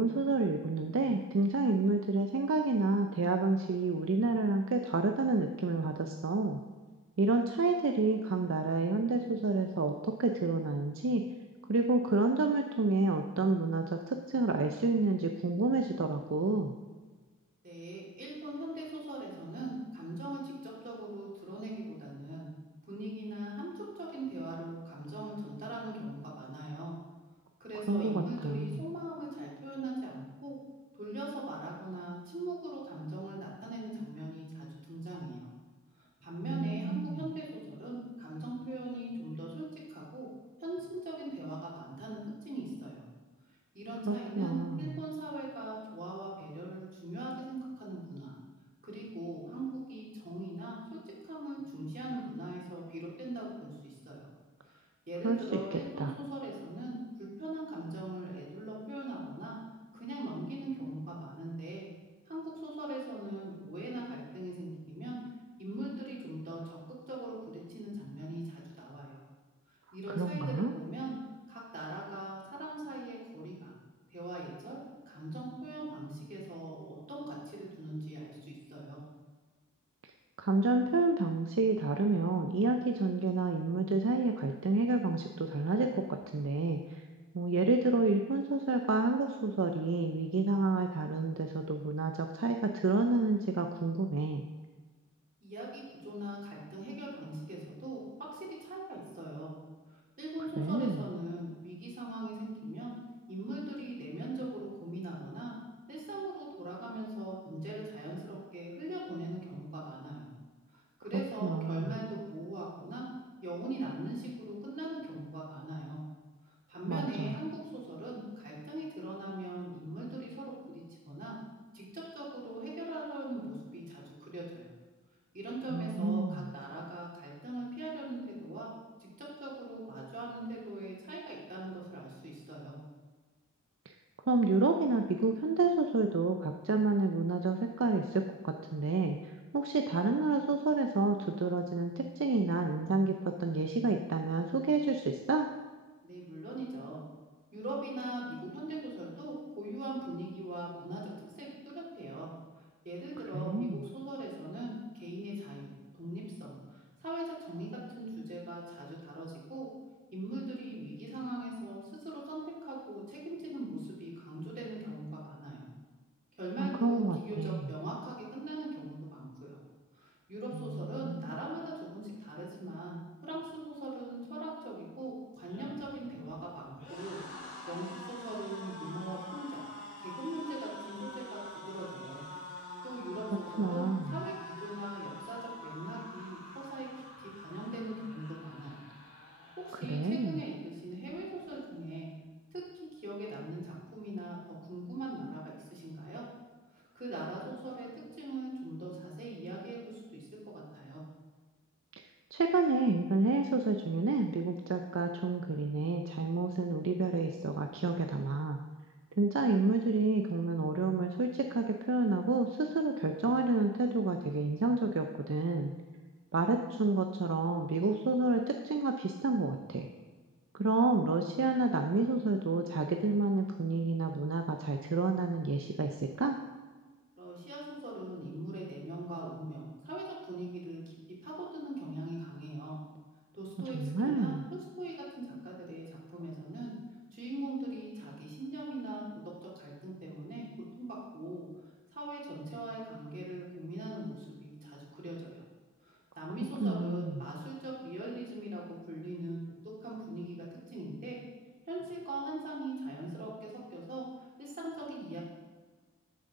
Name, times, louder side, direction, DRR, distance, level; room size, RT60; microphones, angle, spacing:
voice 1, 0.0-6.6 7.2-11.2 11.7-16.8 27.9-28.8 36.4-37.3 44.1-45.0 55.2-56.1 70.1-70.7 80.4-87.0 87.3-94.4 100.6-101.0 111.4-112.0 116.9-117.4 125.7-126.4 133.9-134.0 134.3-145.5 153.3-153.8 166.6-167.7 170.5-171.2 183.6-184.2 189.9-190.4 202.3-208.6 209.2-215.7 216.3-219.9 220.6-226.4 233.7-234.4 246.6-247.2, right 3 dB, 65° right, 5 dB, 0.6 m, -30 dB
voice 2, 17.6-22.5 22.9-26.9 27.6-30.6 31.0-35.5 36.0-40.3 40.6-43.0 43.7-48.3 48.8-51.0 51.2-54.3 54.6-59.6 59.9-61.9 62.3-65.2 65.6-69.2 69.9-71.2 71.5-73.8 74.1-74.8 75.1-79.0 95.4-98.0 98.3-99.5 99.9-102.9 103.3-105.5 105.9-110.3 110.7-113.0 113.4-116.0 116.7-121.4 121.7-124.7 125.3-128.7 129.0-132.8 146.0-147.0 147.5-152.3 152.8-159.7 160.1-165.6 166.4-169.6 169.9-177.2 177.7-179.7 180.0-182.2 182.8-186.9 187.2-188.8 189.6-192.1 192.5-192.6 193.0-196.2 196.7-201.0 227.2-232.8 233.3-236.7 237.1-239.0 239.5-240.5 240.7-241.4 241.9-245.4 245.8-251.2 251.7-255.2, right 1 dB, 40° right, -4 dB, 3.0 m, -41 dB
sound 1, 175.3-190.5 190.9-191.1 191.4-192.2, left 1 dB, 40° left, 2.6 m, -47 dB
13.0 x 7.6 x 3.7 m, 1.4 s
head